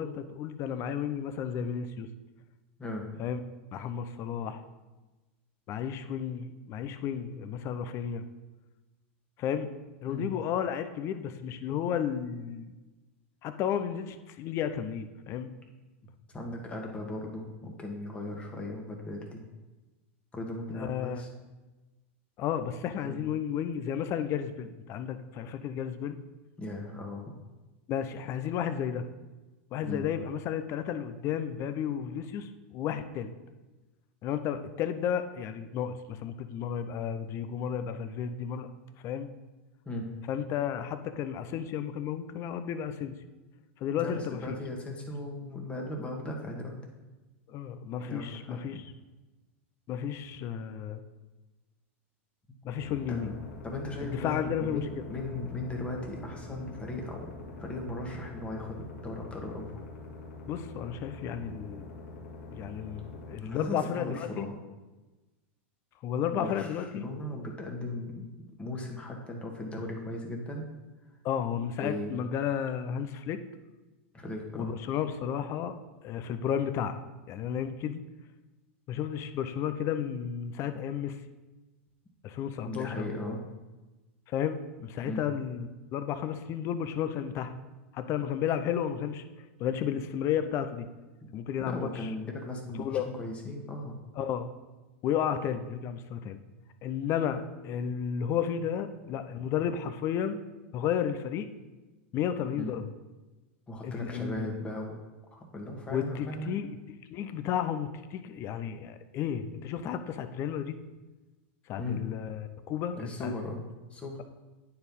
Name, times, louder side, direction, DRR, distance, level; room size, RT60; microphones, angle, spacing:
voice 1, 0.0-2.1 3.2-3.4 3.7-4.6 5.7-8.2 9.4-9.7 10.0-12.7 13.4-15.5 20.7-21.2 22.4-26.2 27.9-29.0 29.7-33.3 34.2-38.7 39.0-39.3 40.3-43.1 43.8-44.6 47.5-48.9 49.9-51.0 52.6-53.3 54.0-55.1 60.5-61.9 62.5-64.5 66.0-67.1 71.2-73.4 74.6-75.8 76.0-77.0 77.3-78.0 78.9-81.2 82.2-83.4 84.3-87.5 87.9-89.2 89.6-90.9 91.3-92.1 92.8-93.1 94.2-94.5 95.0-96.4 96.8-100.4 100.7-101.5 102.1-102.9 103.8-104.6 105.9-106.8 107.1-110.8 111.7-113.5, left 8 dB, 40° left, 10 dB, 0.7 m, -33 dB
voice 2, 2.8-3.2 10.1-10.3 16.3-19.4 20.3-21.3 23.0-23.2 26.6-27.3 29.8-30.1 39.8-40.1 43.9-46.7 48.0-48.8 53.1-53.3 53.6-57.3 57.6-59.8 63.4-64.6 66.3-68.3 68.6-70.7 71.8-72.2 74.1-74.7 82.6-83.4 85.0-85.2 91.6-94.0 102.5-102.7 103.7-105.0 105.3-106.6 111.8-112.1 113.0-113.6 113.9-114.2, left 1 dB, 15° left, 1 dB, 1.7 m, -37 dB
sound 1, 52.8-63.4, left 2 dB, 70° left, 2.0 m, -45 dB
9.5 x 4.6 x 5.4 m, 1.2 s
hypercardioid pair, 120°, 7 cm